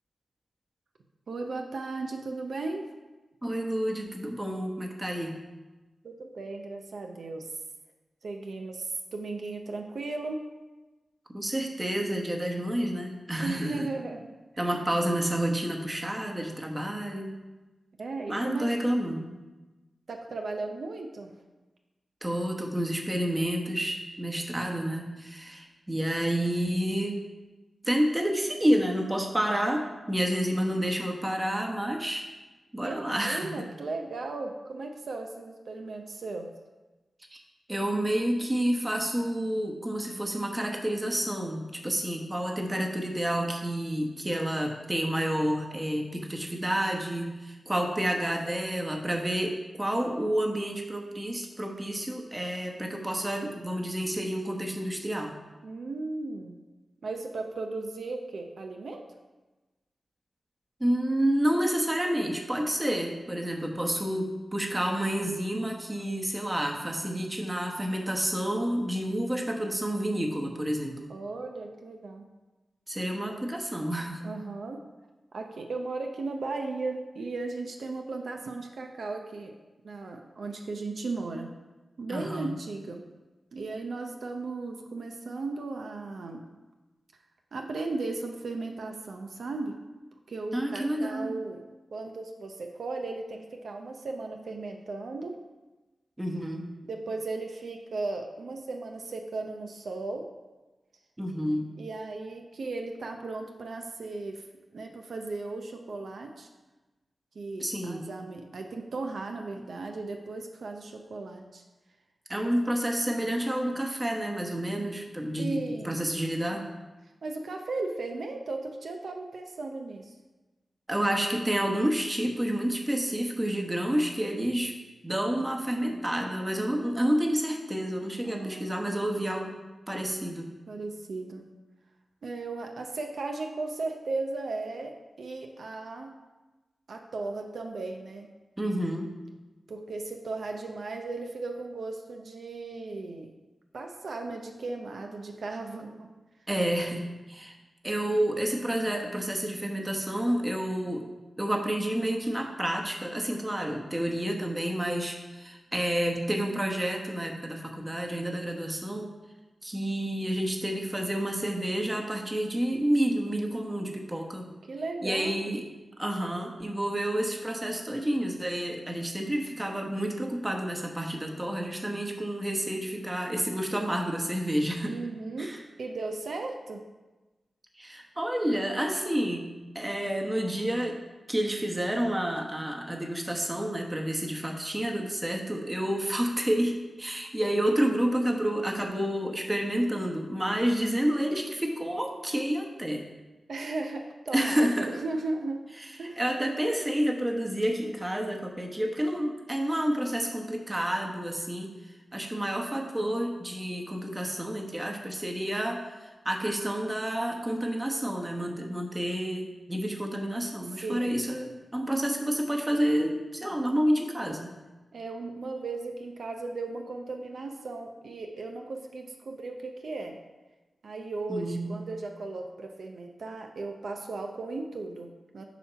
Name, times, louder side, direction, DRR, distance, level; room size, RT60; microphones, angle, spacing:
voice 1, 1.3-2.9 6.0-7.5 8.2-10.5 13.4-14.8 18.0-18.7 20.1-21.3 32.8-36.5 55.6-56.5 57.0-59.0 71.1-72.2 74.2-74.8 75.3-79.5 79.8-81.5 82.0-83.0 83.5-86.4 87.5-89.8 90.3-91.6 91.9-95.4 96.9-100.3 101.8-104.4 104.7-106.5 107.4-111.6 112.4-112.5 115.4-115.9 117.2-120.1 128.2-128.9 130.7-131.4 132.2-136.1 136.9-138.3 139.7-143.3 143.7-146.1 164.6-165.6 174.9-176.8 193.5-195.6 196.0-196.2 210.7-211.1 214.9-220.2 220.8-225.4, right 3 dB, 80° right, 3 dB, 0.5 m, -36 dB
voice 2, 3.4-5.4 11.3-13.9 14.6-17.4 18.3-19.4 22.2-27.2 27.8-32.2 32.7-33.6 37.3-37.4 37.7-55.3 60.8-71.1 72.9-74.3 82.1-82.6 90.5-91.4 96.2-96.7 101.2-101.7 107.6-108.1 112.3-116.7 120.9-124.7 125.0-129.5 129.9-130.5 138.6-139.1 146.5-147.6 147.8-151.1 151.4-159.1 159.6-164.5 165.0-165.7 166.0-175.0 175.4-175.6 177.8-181.0 181.3-193.1 194.3-194.9 195.8-195.9 196.2-201.7 202.1-214.5 221.3-221.8, right 1 dB, 20° right, 2 dB, 1.0 m, -29 dB
8.2 x 2.9 x 5.6 m, 1.1 s
cardioid pair, 55°, 0 cm